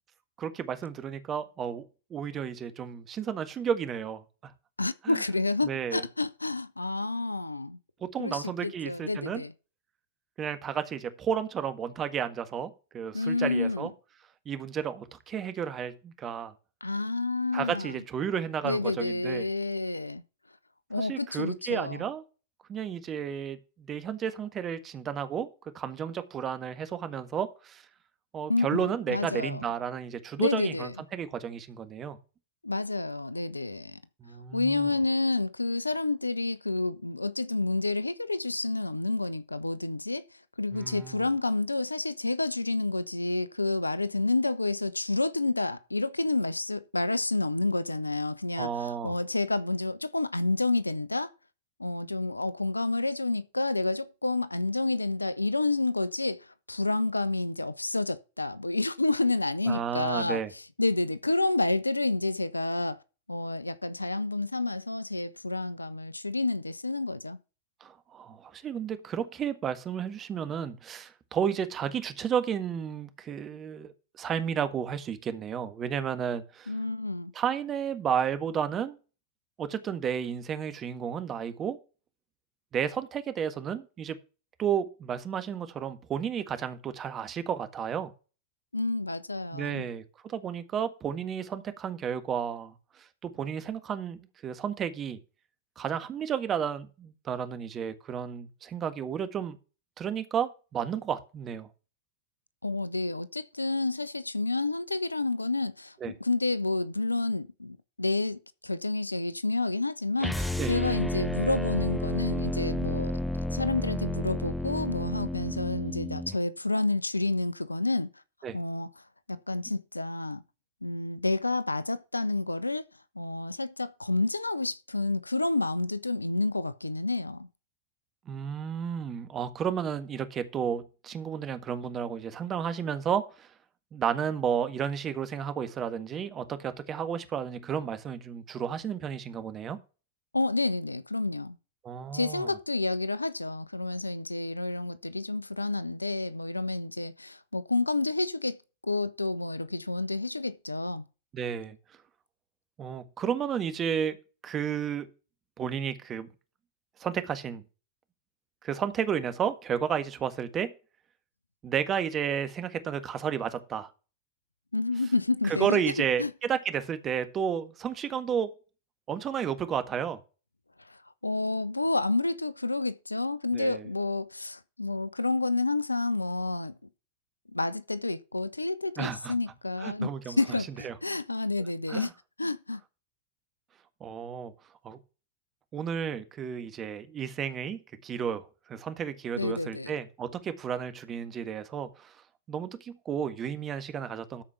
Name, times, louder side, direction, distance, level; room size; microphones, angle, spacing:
voice 1, 0.4-4.5 5.0-5.2 5.6-6.0 8.0-9.4 10.4-13.9 14.4-16.5 17.5-19.5 21.0-22.2 22.7-25.5 25.7-27.8 28.3-32.2 34.2-34.9 40.7-41.3 48.6-49.2 59.7-60.5 67.8-76.7 77.3-79.0 79.6-81.8 82.7-84.2 84.6-88.1 89.5-95.2 95.8-99.6 100.0-101.7 106.0-106.1 110.6-110.7 118.4-118.6 128.3-133.5 133.9-139.8 141.8-142.5 151.3-151.8 152.8-154.2 154.4-155.1 155.6-156.3 157.0-157.6 158.6-160.7 161.6-163.9 165.4-168.5 169.1-170.2 173.5-173.8 179.0-179.3 179.8-180.4 180.8-181.0 181.9-182.1 184.0-184.5 184.8-185.0 185.7-192.1 192.5-194.4, right 8 dB, 30° right, 1.6 m, -32 dB
voice 2, 4.8-7.8 8.2-9.5 13.1-13.9 16.8-17.9 18.6-20.2 20.9-22.1 28.5-29.7 30.4-30.9 32.6-34.0 34.5-40.2 40.6-51.3 51.8-63.0 63.3-67.4 76.7-77.3 88.7-89.9 102.6-105.9 106.2-113.1 113.5-118.1 118.5-118.9 119.3-120.4 120.8-122.9 123.2-127.5 140.3-141.6 142.1-148.6 148.8-151.0 164.7-166.3 170.8-176.8 177.5-182.1 182.4-182.8 189.4-189.9, left 2 dB, 90° left, 0.6 m, -29 dB
sound 1, 110.2-116.4, left 1 dB, ahead, 0.8 m, -31 dB
13.0 x 5.0 x 5.7 m
figure-of-eight pair, 90°, 0 cm